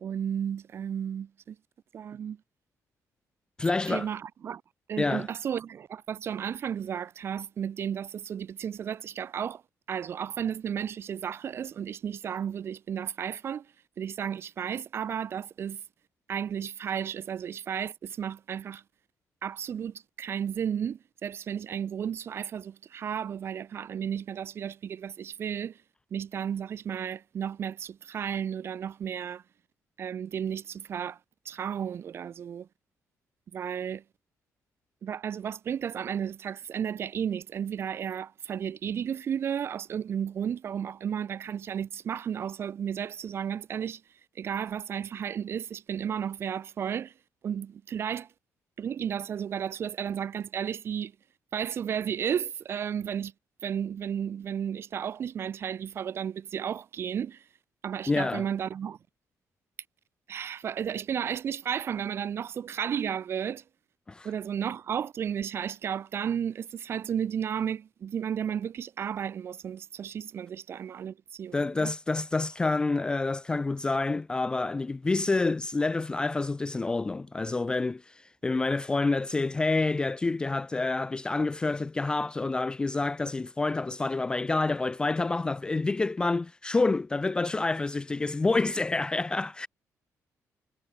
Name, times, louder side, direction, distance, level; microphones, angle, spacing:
voice 1, 0.0-1.6 1.9-2.4 3.9-4.6 4.9-9.6 9.9-13.7 14.0-15.8 16.3-18.8 19.4-25.8 26.1-29.4 30.0-31.2 31.4-32.7 33.5-34.0 35.0-44.0 44.3-47.1 47.4-48.3 48.8-51.1 51.5-53.3 53.6-57.4 57.8-59.0 60.3-63.6 64.2-71.9, right 8 dB, 45° right, 0.9 m, -33 dB
voice 2, 3.6-4.1 5.0-5.3 58.1-58.4 64.1-64.3 71.5-89.7, left 3 dB, 15° left, 0.4 m, -28 dB
cardioid pair, 160°, 6 cm